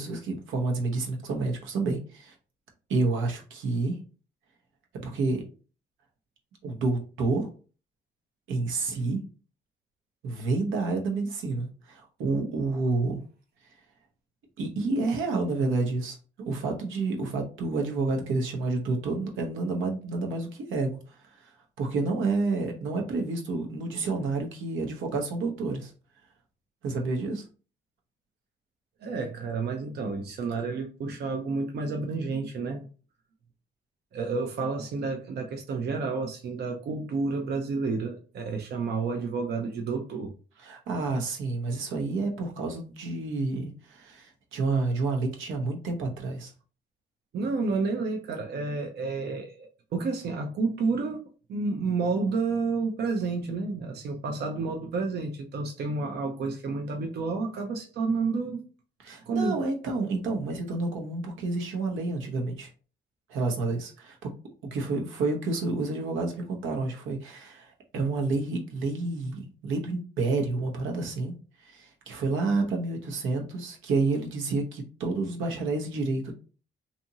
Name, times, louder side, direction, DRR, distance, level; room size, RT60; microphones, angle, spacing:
voice 1, 0.0-2.3 2.9-4.0 5.0-5.4 6.6-7.5 8.5-9.2 10.2-13.2 14.6-21.5 21.8-25.9 26.8-27.4 40.6-46.5 59.0-62.7 63.3-64.3 64.6-76.3, right 3 dB, 80° right, 2 dB, 0.8 m, -29 dB
voice 2, 29.0-32.9 34.1-40.3 47.3-51.2 51.5-58.6 59.3-59.6, right 4 dB, 55° right, 3 dB, 0.5 m, -30 dB
2.7 x 2.5 x 2.7 m, 0.37 s
cardioid pair, 90°, 20 cm